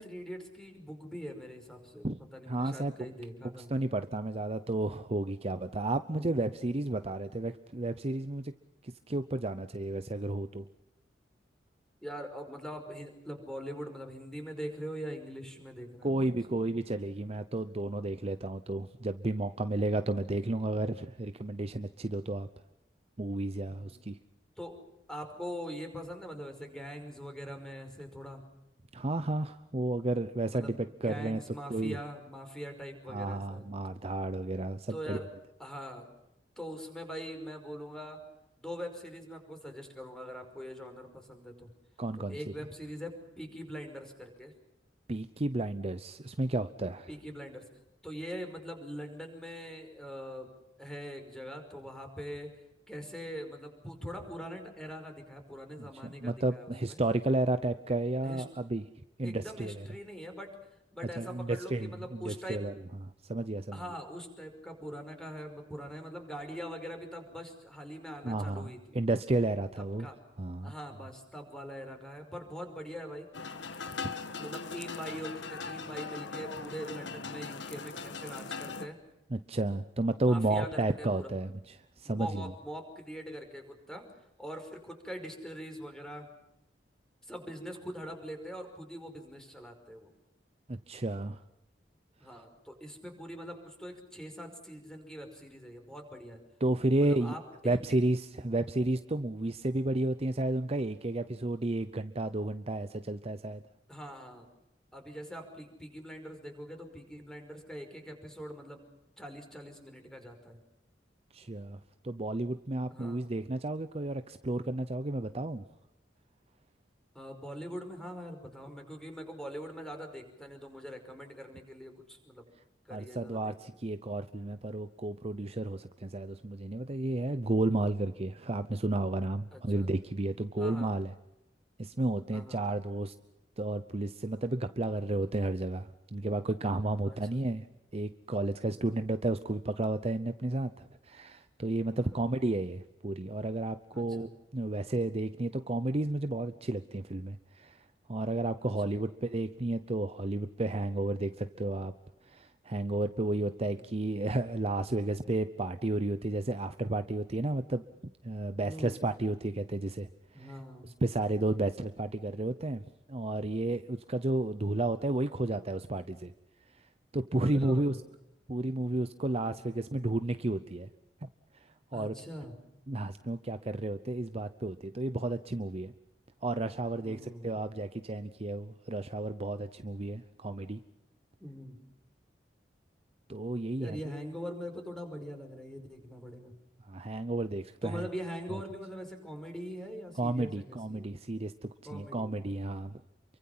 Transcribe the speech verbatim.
Three idiots की book भी है मेरे हिसाब से, पता नहीं, हाँ मैंने शायद सर, कहीं देखा था। बुक्स तो नहीं पढ़ता मैं ज़्यादा, तो होगी क्या पता। आप मुझे वेब सीरीज़ बता रहे थे, वेब वेब सीरीज़ में मुझे किसके ऊपर जाना चाहिए वैसे अगर हो तो। यार अब मतलब आप हि- मतलब बॉलीवुड मतलब हिंदी में देख रहे हो या इंग्लिश में देखना है कोई कौन भी सा? कोई भी चलेगी, मैं तो दोनों देख लेता हूँ, तो जब भी मौका मिलेगा तो मैं देख लूँगा, अगर रिकमेंडेशन अच्छी दो तो आप, मूवीज़ या उसकी। तो आपको ये पसंद है मतलब ऐसे गैंग्स वगैरह में ऐसे थोड़ा, हाँ हाँ, वो अगर वैसा मतलब डिपेक्ट कर रहे हैं गैंग्स तो कोई। माफिया, माफिया टाइप वगैरह हाँ, ऐसा? मार धाड़ वगैरह सब तो यार, बढ़िया रहता है। हाँ, तो उसमें भाई मैं बोलूंगा दो वेब सीरीज मैं आपको सजेस्ट करूंगा अगर आपको ये जॉनर पसंद है तो। कौन तो कौन एक सी? वेब सीरीज है पीकी ब्लाइंडर्स करके। पीकी ब्लाइंडर्स, उसमें क्या होता है? पीकी ब्लाइंडर्स, तो ये मतलब लंदन में अ, है एक जगह, तो वहां पे कैसे मतलब पू, थोड़ा पुराने एरा का दिखा है, पुराने अच्छा, जमाने का दिखा है मतलब उसमें। हिस्टोरिकल एरा टाइप का है या हिस्ट अभी एकदम इंडस्ट्रियल एरा? हिस्ट्री नहीं है, बट बट अच्छा, ऐसा पकड़ लो कि इंडस्ट्रियल मतलब उस इंडस्ट्रियल टाइम, एरा, हाँ समझ गया समझ हाँ गया। उस टाइप का पुराना का है, पुराना है मतलब गाड़ियां वगैरह भी तब बस हाल ही में आना हाँ चालू हुई हाँ, थी, इंडस्ट्रियल एरा था तब वो। का। हाँ हाँ हाँ। बस तब वाला एरा का है, पर बहुत बढ़िया है भाई। मतलब तीन भाई होते हैं, तीन भाई मिलके पूरे लंदन में यूके में कैसे राज करते हैं, अच्छा, तो मतलब वो माफिया मॉब टाइप करते का हैं पूरा। होता है कुछ, समझ गया। मॉब मॉब क्रिएट करके खुद का, और फिर खुद का डिस्टिलरीज वगैरह सब बिजनेस खुद हड़प लेते हैं और खुद ही वो बिजनेस चलाते हैं वो। अच्छा। हाँ तो इस पे पूरी मतलब कुछ तो एक छः सात सीजन की वेब सीरीज है, ये बहुत बढ़िया है। तो फिर ये मतलब आप वेब एक, सीरीज वेब सीरीज तो मूवीज से भी बड़ी होती है शायद, उनका एक एक एपिसोड ही एक घंटा दो घंटा ऐसा चलता है शायद। हाँ हाँ, अभी जैसे आप पी, पीकी ब्लाइंडर्स देखोगे तो पीकी ब्लाइंडर्स का एक एक एपिसोड मतलब चालीस चालीस मिनट का जाता है। अच्छा, तो बॉलीवुड में आप मूवीज़ हाँ देखना चाहोगे कोई और एक्सप्लोर करना चाहोगे, मैं बताऊँ? बॉलीवुड में, हाँ यार बताओ, मैं क्योंकि मेरे को बॉलीवुड में ज़्यादा देखता नहीं, तो मुझे रेकमेंड करने के लिए कुछ मतलब करिए अरशद ज़रा वारसी देखूँ। की एक और फिल्म है, पर वो को प्रोड्यूसर हो सकते हैं शायद उसमें, मुझे नहीं पता। ये है गोलमाल करके, आपने सुना होगा नाम, अगर अच्छा। देखी भी है तो। हाँ हाँ गोलमाल है। इसमें होते हाँ हैं हाँ। चार दोस्त और पुलिस से मतलब घपला कर रहे होते हैं हर जगह, इनके पास कोई काम वाम होता नहीं अच्छा। है। एक कॉलेज का स्टूडेंट होता है, उसको भी पकड़ा होता है इनने अपने साथ। तो ये मतलब कॉमेडी है ये पूरी, और अगर आपको अच्छा। वैसे देखनी है तो कॉमेडीज़ मुझे बहुत अच्छी लगती हैं फिल्में। और अगर आपको अच्छा। हॉलीवुड पे देखनी है तो हॉलीवुड पे हैंगओवर देख सकते हो आप। हैंगओवर पे वही होता है कि लास वेगस पे पार्टी हो रही होती है, जैसे आफ्टर पार्टी होती है ना, मतलब बैचलर्स हम्म। पार्टी होती है कहते हैं जिसे। उस हाँ। पे सारे दोस्त बैचलर पार्टी कर रहे होते हैं, और ये उसका जो दूल्हा होता है वही खो जाता है उस पार्टी से। तो पूरी अरे मूवी बाप रे। उस पूरी मूवी उसको लास वेगस में ढूंढने की होती है, और अच्छा। लास्ट में वो क्या कर रहे होते हैं इस बात पे होती है। तो ये बहुत अच्छी मूवी है। और रश आवर देख सकते हो हम्म। आप, जैकी चैन की है वो, रश आवर बहुत अच्छी मूवी है कॉमेडी। हम्म। तो यही यार है ये फिर। हैंगओवर मेरे को थोड़ा बढ़िया लग रहा है, ये देखना पड़ेगा। हैंग ओवर देख सकते तो हो, मतलब ये हैंग हैंगओवर बहुत भी अच्छी। मतलब ऐसे कॉमेडी ही है या सीरियस कॉमेडी है कैसी है? कॉमेडी, सीरियस तो कुछ नहीं है, कॉमेडी। कॉमेडी हाँ।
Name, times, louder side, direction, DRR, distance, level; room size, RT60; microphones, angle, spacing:
voice 1, 0.0-2.1 2.3-3.7 6.1-6.5 12.0-16.4 23.7-24.1 24.6-24.8 25.1-28.4 30.5-34.0 34.9-35.3 35.6-36.1 36.6-38.2 38.6-41.7 42.2-44.5 47.1-47.7 48.0-50.5 50.8-52.6 52.9-57.0 58.2-58.4 59.2-60.6 60.9-62.7 63.7-69.0 69.8-70.2 70.6-73.3 74.4-79.0 80.2-81.3 82.0-84.1 84.4-86.3 87.2-90.1 92.2-96.4 97.0-97.8 103.9-104.5 104.9-108.8 109.2-110.6 112.9-113.4 117.1-122.5 122.9-123.8 129.5-129.9 130.6-131.0 132.3-132.7 137.0-137.4 138.7-139.0 141.9-142.3 143.9-144.3 148.6-149.0 153.7-153.8 158.6-159.0 160.3-160.9 167.5-168.0 171.9-172.6 177.0-177.6 181.4-181.8 183.8-186.5 187.8-191.1 191.8-192.4, equal, 5° left, 5 dB, 5.4 m, -43 dB
voice 2, 2.5-2.9 3.7-8.5 8.8-10.7 16.0-22.5 23.2-24.2 28.9-31.4 31.7-32.0 33.1-35.2 42.0-42.4 45.1-47.1 55.8-58.9 59.2-59.9 61.2-62.7 63.3-63.8 68.2-70.1 70.4-70.7 74.0-74.1 79.3-82.5 90.7-91.4 96.6-97.4 97.6-103.6 111.3-115.6 122.9-131.1 131.8-133.1 133.6-137.7 137.9-151.9 152.3-157.8 158.2-160.1 160.4-160.5 161.0-162.8 163.1-166.3 167.1-168.0 168.5-170.9 171.2-171.3 171.6-172.1 172.9-175.9 176.4-180.8 183.3-184.0 186.9-188.0 190.2-193.0, right 2 dB, 35° right, 11 dB, 0.8 m, -32 dB
sound 1, 73.3-78.9, left 4 dB, 85° left, 1.7 m, -40 dB
28.5 x 24.0 x 5.7 m, 0.89 s
head